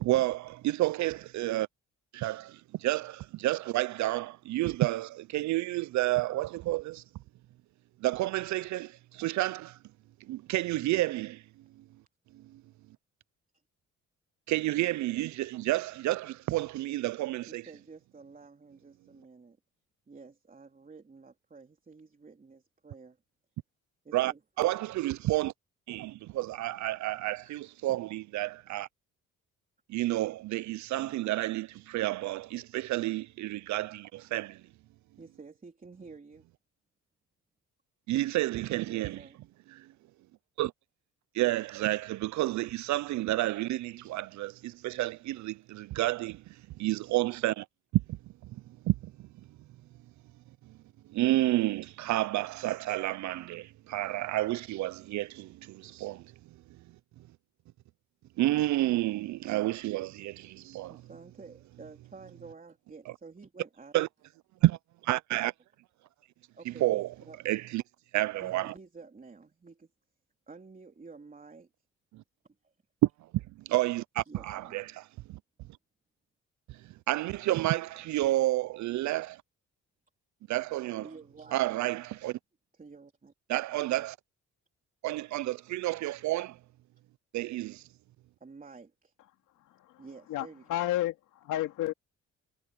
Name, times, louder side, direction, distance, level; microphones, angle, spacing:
voice 1, 0.0-1.7 2.1-7.0 8.0-9.8 10.3-11.4 12.5-12.6 14.5-17.7 24.1-25.5 25.9-28.9 29.9-34.6 38.1-39.2 39.8-39.9 40.6-40.7 41.3-47.7 47.9-48.2 48.4-48.5 48.8-49.1 51.1-56.3 58.4-61.0 63.9-64.1 64.6-65.5 66.7-67.1 67.4-67.8 68.1-68.7 72.1-72.2 73.0-73.1 73.7-75.4 76.7-79.4 80.5-81.1 81.5-82.4 83.5-84.2 85.0-86.6 87.3-87.9, right 16 dB, 70° right, 0.5 m, -30 dB
voice 2, 17.5-19.6 20.1-23.2 24.0-24.4 27.4-27.5 35.2-36.5 38.9-39.4 60.8-63.9 66.6-67.4 68.4-69.9 70.5-71.7 72.6-72.7 74.2-74.8 81.0-81.7 82.7-83.3 88.4-89.1 90.0-90.9, right 4 dB, 30° right, 3.4 m, -50 dB
voice 3, 89.7-90.0 90.3-91.9, left 14 dB, 85° left, 2.8 m, -32 dB
cardioid pair, 90°, 30 cm